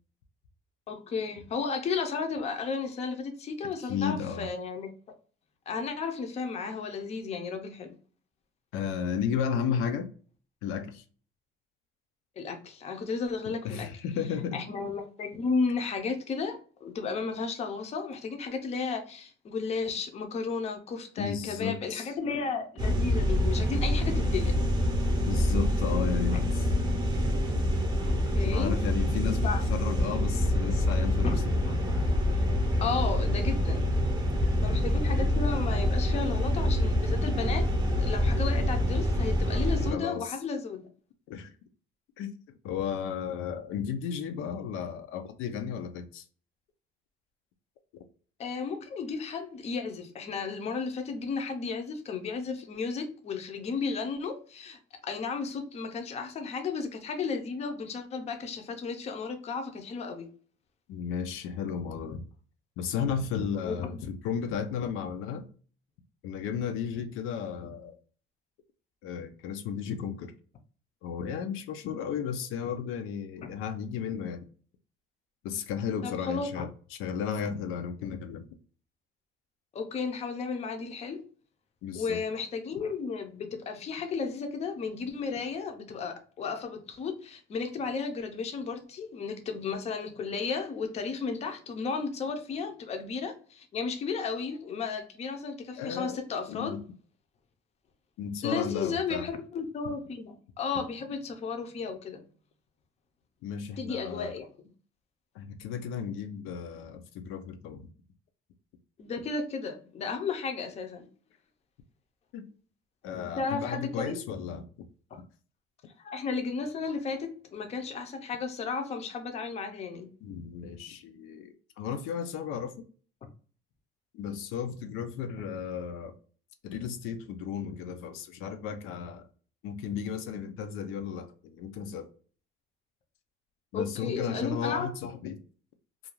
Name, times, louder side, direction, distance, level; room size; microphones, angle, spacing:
voice 1, 0.9-4.9 5.7-8.0 12.4-13.9 14.5-24.5 26.3-26.4 28.1-28.7 29.4-29.6 31.2-31.4 31.7-31.8 32.8-33.9 34.6-37.7 38.0-40.9 48.4-60.3 63.6-63.8 76.0-76.6 79.7-81.2 81.9-96.8 98.4-102.2 103.8-104.5 109.0-111.1 113.4-114.2 115.1-115.2 116.0-120.1 133.7-134.9, left 5 dB, 30° left, 0.5 m, -34 dB
voice 2, 3.8-4.5 8.7-10.1 10.6-11.0 13.5-14.6 21.2-22.1 25.2-26.7 28.4-31.5 34.4-34.6 39.9-40.4 41.3-41.5 42.2-46.2 60.9-62.2 62.8-65.4 66.2-68.0 69.0-70.3 71.0-74.5 75.4-78.5 81.8-82.2 95.8-96.2 96.5-96.8 98.2-99.3 103.4-104.3 105.3-107.9 112.3-112.4 113.0-114.6 120.2-122.8 124.1-126.1 126.6-129.3 129.6-132.1 133.7-135.4, left 7 dB, 90° left, 0.5 m, -34 dB
sound 1, 22.8-39.9, left 1 dB, 20° right, 0.6 m, -26 dB
2.4 x 2.2 x 3.0 m
cardioid pair, 155°, 21 cm